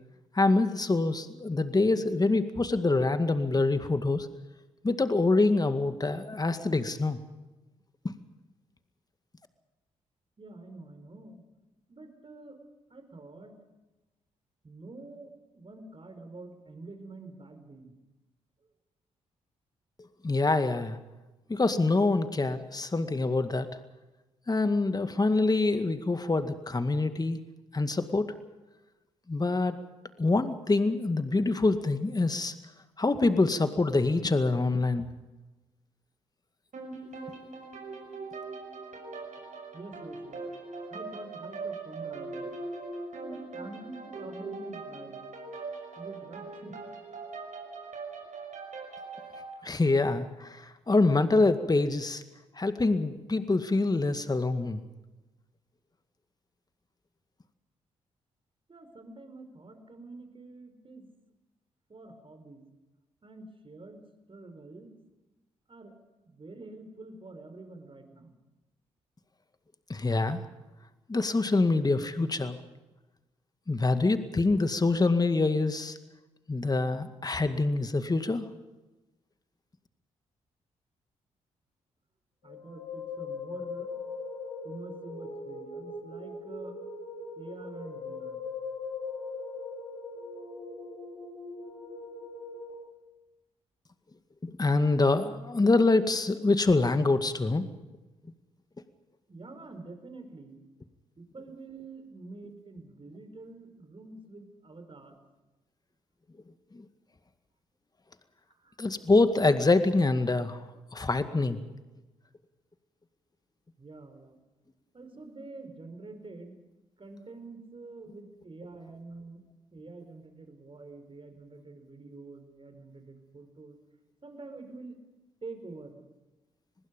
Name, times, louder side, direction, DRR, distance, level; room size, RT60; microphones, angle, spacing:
voice 1, 0.3-4.3 4.8-7.2 8.0-8.1 20.2-21.0 21.5-23.7 24.5-27.5 27.7-28.3 29.3-29.8 30.2-32.5 33.0-35.1 49.6-52.2 52.6-54.8 69.9-70.5 71.1-72.6 73.7-76.0 76.5-78.5 94.4-97.7 106.7-106.9 108.8-110.6 110.9-111.6, left 3 dB, 25° left, 9 dB, 2.0 m, -25 dB
voice 2, 10.4-11.4 11.9-12.6 12.9-13.6 14.6-18.0 18.6-18.7 39.7-40.4 40.9-42.5 43.1-45.3 46.0-46.8 49.6-49.7 58.7-61.1 61.9-62.7 63.2-65.0 65.7-66.0 66.2-68.4 82.4-83.9 84.6-86.8 87.4-88.5 99.3-100.6 101.2-105.2 108.5-108.8 113.8-114.4 114.9-116.6 117.0-119.4 119.7-123.8 124.2-125.0 125.4-126.0, right 3 dB, 35° right, 8 dB, 4.7 m, -47 dB
sound 1, 36.7-49.5, right 3 dB, 55° right, 6.0 m, -41 dB
sound 2, 82.5-92.7, left 4 dB, 85° left, 4.8 m, -40 dB
26.5 x 20.0 x 5.3 m, 1.1 s
hypercardioid pair, 40°, 15 cm